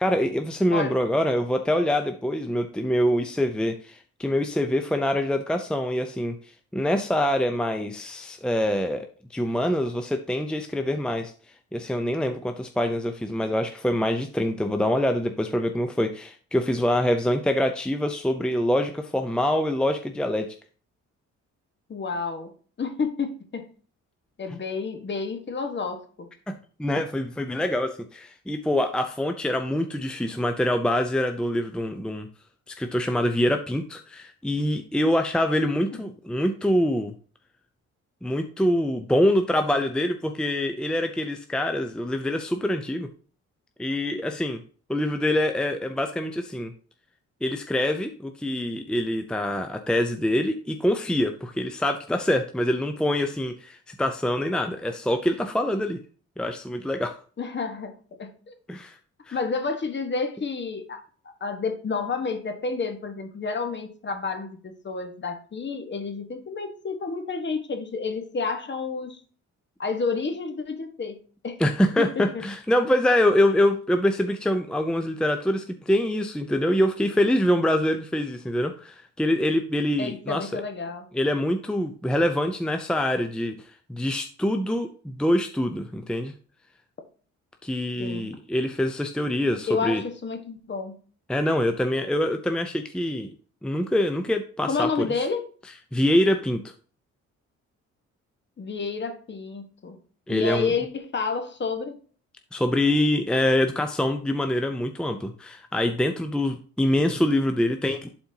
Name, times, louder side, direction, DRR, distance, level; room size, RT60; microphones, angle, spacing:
voice 1, 0.0-6.4 6.7-9.1 9.3-11.3 11.7-20.5 26.5-32.3 32.7-37.1 38.2-43.1 43.8-44.6 44.9-46.7 47.4-56.0 56.4-57.2 58.7-59.0 59.3-59.4 71.6-80.6 81.1-83.5 83.9-86.3 87.6-90.0 91.3-93.3 93.6-95.3 95.9-96.6 100.3-100.7 102.5-108.1, left 1 dB, 5° left, 6 dB, 0.6 m, -25 dB
voice 2, 21.9-22.5 22.8-23.6 24.4-26.3 35.7-36.1 57.4-58.5 59.3-69.2 69.8-71.2 71.4-71.6 72.0-72.4 80.0-81.1 88.0-88.3 89.7-90.9 94.7-95.4 98.6-100.0 100.3-102.0, left 4 dB, 35° left, 6 dB, 1.4 m, -30 dB
11.5 x 4.3 x 2.8 m, 0.41 s
cardioid pair, 90°, 30 cm